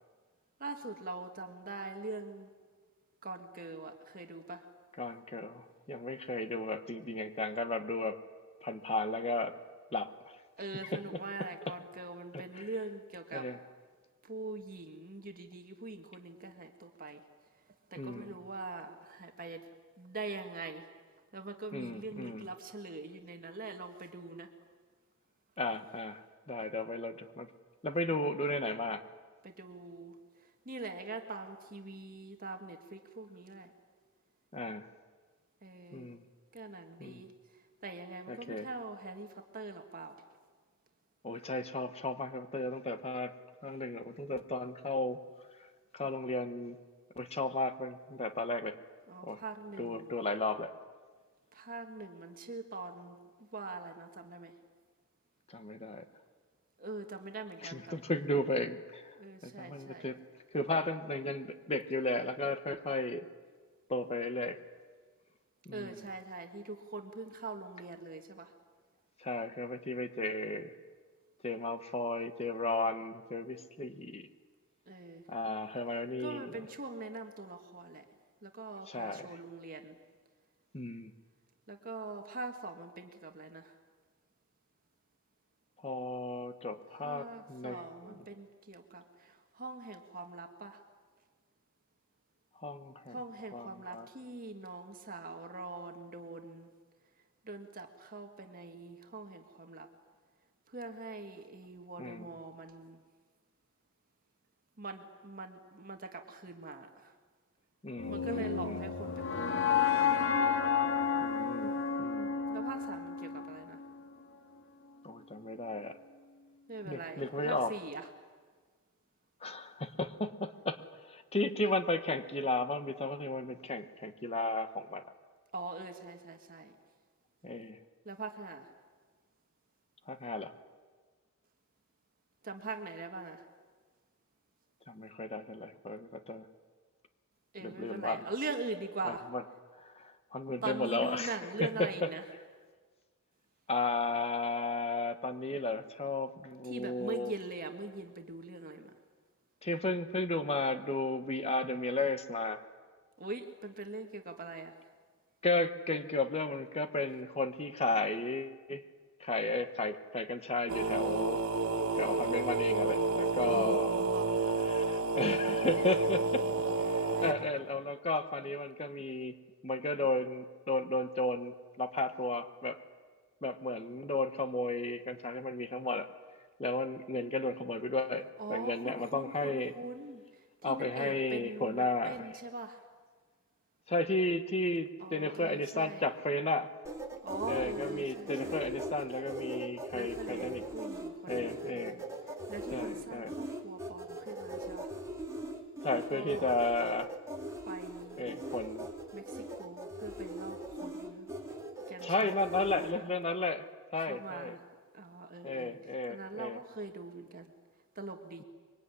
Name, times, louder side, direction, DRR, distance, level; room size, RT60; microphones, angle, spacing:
voice 1, 0.6-2.5 3.2-4.7 10.6-13.5 14.2-17.2 17.5-19.7 20.0-20.9 21.3-24.5 29.4-33.7 35.6-36.1 36.5-40.4 49.1-50.1 51.5-54.6 56.8-58.0 59.2-60.1 65.7-68.5 74.9-75.3 76.2-78.1 78.4-80.0 81.7-83.8 87.0-90.8 93.1-96.7 97.4-99.9 100.7-103.0 104.8-107.2 108.1-110.2 112.5-113.8 116.7-118.1 125.5-126.8 128.1-128.7 132.4-133.5 137.5-139.3 140.6-142.2 146.6-148.9 153.2-154.9 163.4-164.4 166.1-167.5 178.4-182.9 185.0-186.1 187.2-188.7 189.9-194.9 195.9-196.6 197.7-198.4 199.1-201.3 201.9-203.1 204.0-204.7 204.9-205.7 206.1-207.5 208.0-208.4, right 3 dB, 40° right, 5 dB, 1.9 m, -43 dB
voice 2, 5.0-8.2 8.6-9.5 9.9-10.1 10.9-11.0 13.3-13.6 18.0-18.4 21.7-22.4 25.6-27.5 27.8-29.0 34.5-34.9 35.9-36.2 37.0-37.2 38.3-38.7 41.2-43.3 43.6-45.2 45.6-45.7 45.9-46.8 47.2-48.7 49.2-49.4 49.8-50.7 55.5-56.0 57.6-60.2 60.5-63.2 63.9-64.6 65.6-66.0 69.2-70.7 71.4-74.3 75.3-76.5 78.9-79.3 80.7-81.1 85.8-88.1 92.6-93.2 93.5-94.1 102.0-102.2 107.8-108.8 111.2-111.7 112.0-112.4 115.0-116.0 116.8-117.7 119.4-120.8 121.1-125.0 127.4-127.8 130.1-130.5 134.9-136.5 137.6-138.2 139.0-139.4 139.8-141.3 141.6-141.9 143.7-147.3 149.6-152.6 155.4-158.8 159.2-161.4 161.9-163.9 164.6-166.5 166.8-169.4 169.6-172.8 173.4-176.1 176.6-179.7 180.6-182.2 183.9-186.7 187.5-190.6 191.3-192.0 192.7-193.3 195.8-197.1 198.2-198.9 202.0-203.6 203.9-204.6 205.4-206.6, left 2 dB, 30° left, 10 dB, 1.4 m, -34 dB
sound 1, 108.0-114.1, left 7 dB, 60° left, 2.2 m, -31 dB
sound 2, 160.7-167.3, right 3 dB, 85° right, 1.9 m, -30 dB
sound 3, 186.8-202.9, right 1 dB, 15° right, 2.9 m, -40 dB
24.5 x 23.5 x 9.9 m, 1.5 s
head